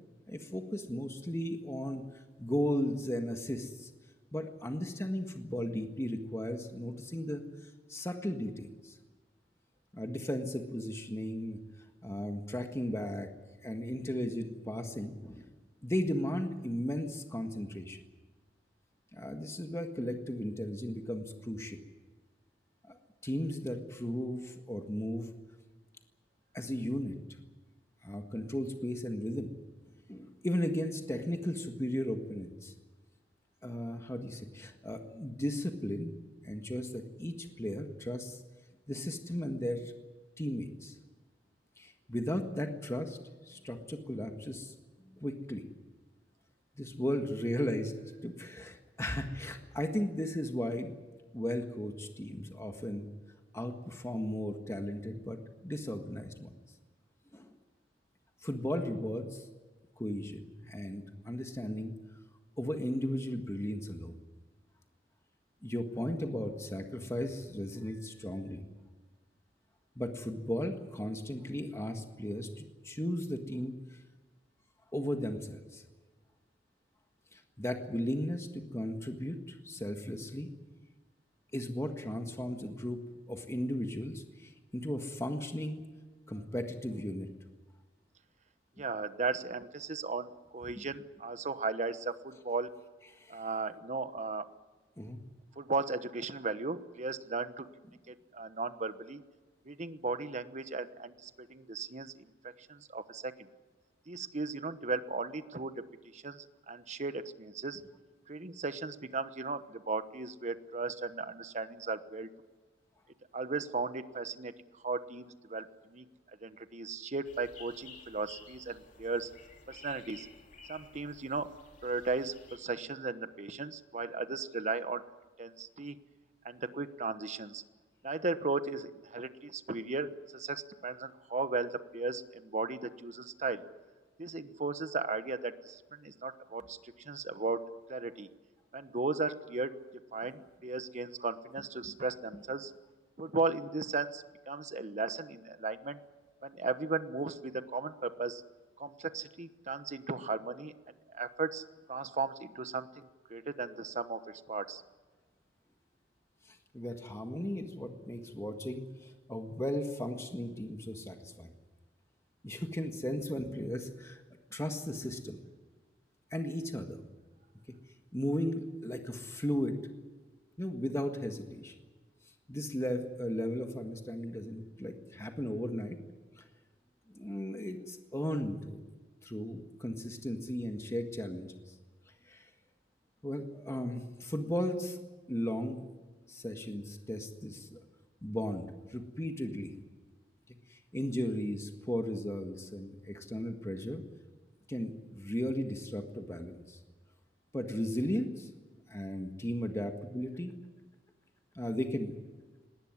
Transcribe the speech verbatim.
I focus mostly on goals and assists, but understanding football deeply requires noticing the subtle details, uh, defensive positioning, um, tracking back, and intelligent passing. They demand immense concentration. Uh, this is where collective intelligence becomes crucial. Teams that prove or move as a unit uh, control space and rhythm, even against technical superior opponents. Uh, how do you say? Uh, Discipline ensures that each player trusts the system and their teammates. Without that trust, structure collapses quickly. This world realized. I think this is why well coached teams often outperform more talented but disorganized ones. Football rewards cohesion and understanding over individual brilliance alone. Your point about sacrifice resonates strongly, but football constantly asks players to choose the team over themselves. That willingness to contribute selflessly is what transforms a group of individuals into a functioning competitive unit. Yeah, that's emphasis on cohesion also highlights the football, uh, you know, uh, football's education value. Players learn to communicate uh, non-verbally, reading body language and anticipating decisions in fractions of a second. These skills, you know, develop only through repetitions and shared experiences. Training sessions becomes, you know, laboratories where trust and understandings are built. It always found it fascinating how teams develop unique identities shaped by coaching philosophies and players' personalities. Some teams, you know, prioritize possessions and the patience, while others rely on intensity and the quick transitions. Neither approach is inherently superior. Success depends on how well the players embody the chosen style. This enforces the idea that discipline is not about restrictions, about clarity. When goals are clear, defined, players gain confidence to express themselves. Football, in this sense, becomes a lesson in alignment. When everyone moves with a common purpose, complexity turns into harmony and efforts transforms into something greater than the sum of its parts. That harmony is what makes watching a well functioning team so satisfying. You can sense when players trust the system and each other, okay, moving like a fluid, you know, without hesitation. This lev- uh, level of understanding doesn't like happen overnight. Mm, it's earned through consistency and shared challenges. Well, um, football's long sessions test this bond repeatedly. Okay. Injuries, poor results, and external pressure can really disrupt the balance. But resilience and team adaptability, uh, they can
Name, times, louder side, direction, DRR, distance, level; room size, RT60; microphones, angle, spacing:
voice 1, 0.3-2.0 2.4-3.9 4.3-7.4 7.9-9.0 9.9-11.6 12.0-13.3 13.6-15.5 15.8-18.0 19.1-21.8 22.9-25.3 26.5-27.1 28.0-29.5 30.1-32.7 33.6-36.1 36.4-38.4 38.9-39.9 40.4-40.9 41.8-43.2 43.4-44.7 45.2-45.6 46.8-47.9 48.2-50.9 51.3-53.1 53.5-56.5 57.3-57.5 58.4-59.5 60.0-61.9 62.6-64.1 65.6-68.6 69.9-74.0 74.9-75.8 77.3-80.5 81.5-83.0 83.3-85.8 86.3-87.3 90.7-90.8 93.1-93.4 95.0-95.2 156.4-161.5 162.4-164.2 164.5-165.4 166.3-167.0 168.1-169.8 170.6-171.8 172.5-176.0 176.4-176.5 177.1-178.8 179.2-181.7 182.2-182.5 183.2-185.0 185.3-185.8 186.3-187.8 188.2-189.7 190.7-194.0 194.7-196.8 197.5-198.5 198.9-200.5 201.5-202.1, equal, 15° left, 5 dB, 1.7 m, -36 dB
voice 2, 88.8-92.7 93.3-94.5 95.6-97.7 98.1-99.2 99.7-103.3 104.1-105.7 106.1-107.8 108.3-112.3 113.3-114.5 114.8-116.0 116.4-119.3 119.7-120.3 120.7-121.5 121.8-125.0 125.4-126.0 126.4-127.6 128.0-133.6 134.2-137.6 137.9-138.3 138.7-139.7 140.1-142.7 143.2-146.0 146.4-148.4 148.8-150.7 151.1-151.6 151.9-154.2 154.5-154.8, right 3 dB, 40° right, 12 dB, 1.1 m, -36 dB
sound 1, 117.2-122.6, left 4 dB, 45° left, 3.1 m, -54 dB
20.0 x 18.5 x 9.8 m, 1.3 s
head